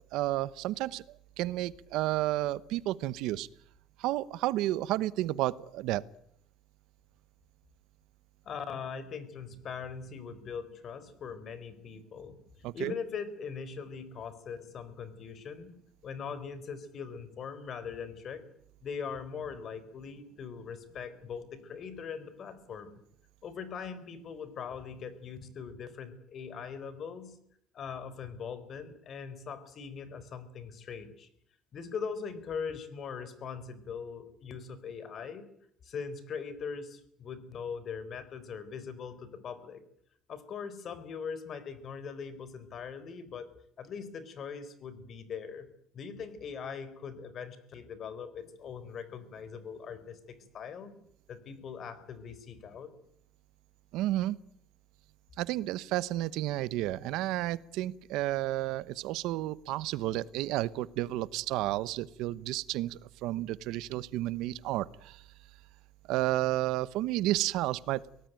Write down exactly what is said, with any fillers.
uh, sometimes can make uh, people confused. How how do you how do you think about that? Uh, I think transparency would build trust for many people, even Okay. if it initially causes some confusion. When audiences feel informed rather than tricked, they are more likely to respect both the creator and the platform. Over time, people would probably get used to different A I levels uh, of involvement and stop seeing it as something strange. This could also encourage more responsible use of A I since creators would know their methods are visible to the public. Of course, some viewers might ignore the labels entirely, but at least the choice would be there. Do you think A I could eventually develop its own recognizable artistic style that people actively seek out? Mm-hmm. I think that's a fascinating idea, and I think uh, it's also possible that A I could develop styles that feel distinct from the traditional human-made art. Uh, for me, these styles might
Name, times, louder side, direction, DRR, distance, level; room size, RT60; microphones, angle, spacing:
voice 1, 0.1-1.0 1.4-3.5 4.0-6.0 12.6-12.9 53.9-54.4 55.4-65.2 66.1-68.0, right 15 dB, 85° right, 18 dB, 1.0 m, -31 dB
voice 2, 8.4-12.4 12.7-15.7 16.0-18.4 18.8-23.0 23.4-27.4 27.7-31.3 31.7-35.4 35.8-39.8 40.3-43.5 43.8-45.7 45.9-50.9 51.3-52.9, left 6 dB, 50° left, 14 dB, 4.0 m, -41 dB
24.0 x 18.5 x 9.1 m, 0.71 s
cardioid pair, 125°, 0 cm